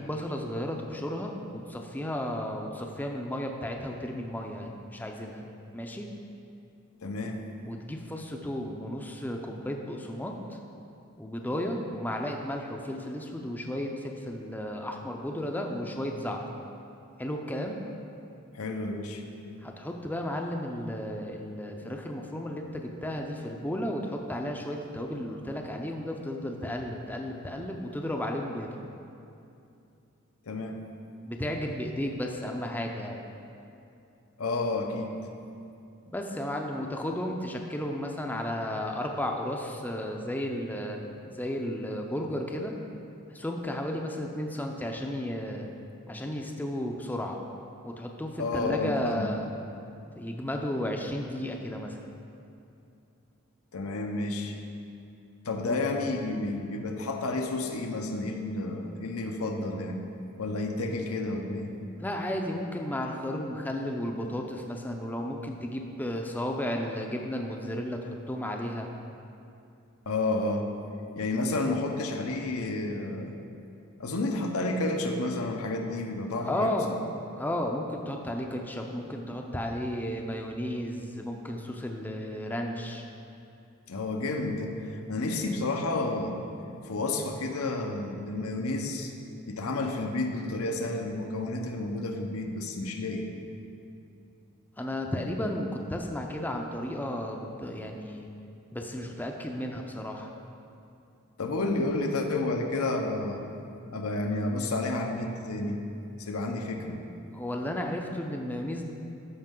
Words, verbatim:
بصلة صغيرة تبشرها وتصفيها وتصفيها من المية بتاعتها وترمي المية يعني مش عايزينها، ماشي؟ تمام. وتجيب فص توم ونص كوباية بقسماط وبيضاية ومعلقة ملح وفلفل اسود وشوية فلفل احمر بودرة ده وشوية زعتر. حلو الكلام؟ حلو يا باشا. هتحط بقى يا معلم الفراخ المفرومة اللي انت جبتها دي في البولة وتحط عليها شوية التوابل اللي قلتلك عليهم ده وتفضل تقلب تقلب تقلب وتضرب عليهم بيضة. تمام. بتعجن بايديك بس اهم حاجة يعني. اه اكيد. بس يا معلم وتاخدهم تشكلهم مثلا على اربع قراص زي ال زي البرجر كده، سمك حوالي مثلا اتنين سنتي عشان ي... عشان يستووا بسرعة، وتحطهم في التلاجة يجمدوا عشرين دقيقة كده مثلا. تمام ماشي. طب ده يعني بي- بيبقى اتحط عليه صوص ايه مثلا؟ ايه ال- إيه اللي يفضل يعني؟ ولا يتاكل كده ولا ايه؟ لا عادي، ممكن مع الخيار المخلل والبطاطس مثلا، ولو ممكن تجيب صوابع الجبنة الموتزاريلا تحطهم عليها. اه اه، يعني مثلا ما احطش عليه، اظن يتحط عليه كاتشب مثلا، الحاجات دي بيبقى طعمه حلو صح؟ اه اه، ممكن تحط عليه كاتشب، ممكن تحط عليه مايونيز، ممكن صوص الرانش. هو جامد ده. انا نفسي بصراحة في وصفة كده، المايونيز يتعمل في البيت بطريقة سهلة بالمكونات اللي موجودة في البيت، بس مش لاقي. انا تقريبا كنت اسمع كده عن طريقة بت- يعني بس مش متأكد منها بصراحة. طب قول لي قول لي طيب، وبعد كده ابقى يعني ابص عليها على النت تاني، بس يبقى عندي فكرة. هو اللي انا عرفته ان المايونيز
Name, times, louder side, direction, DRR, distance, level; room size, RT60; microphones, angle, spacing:
voice 1, 0.0-5.5 5.7-6.1 7.7-10.6 11.2-16.4 17.2-17.8 19.6-28.7 31.3-33.2 36.1-42.7 43.3-45.7 46.1-47.4 47.8-49.5 50.2-52.0 55.6-55.8 62.0-68.9 76.4-76.9 77.4-83.0 94.8-98.3 98.7-100.3 107.3-108.8, left 1 dB, 10° left, 2 dB, 0.5 m, -33 dB
voice 2, 7.0-7.4 18.5-19.2 30.4-30.8 34.4-35.1 48.4-49.3 53.7-54.6 55.4-60.0 60.4-61.7 70.1-70.7 71.2-73.4 74.0-76.7 83.9-86.4 86.8-89.1 89.5-93.3 101.4-103.5 103.9-105.8 106.2-107.0, left 2 dB, 90° left, 3 dB, 0.8 m, -30 dB
13.0 x 5.3 x 3.8 m, 2.6 s
head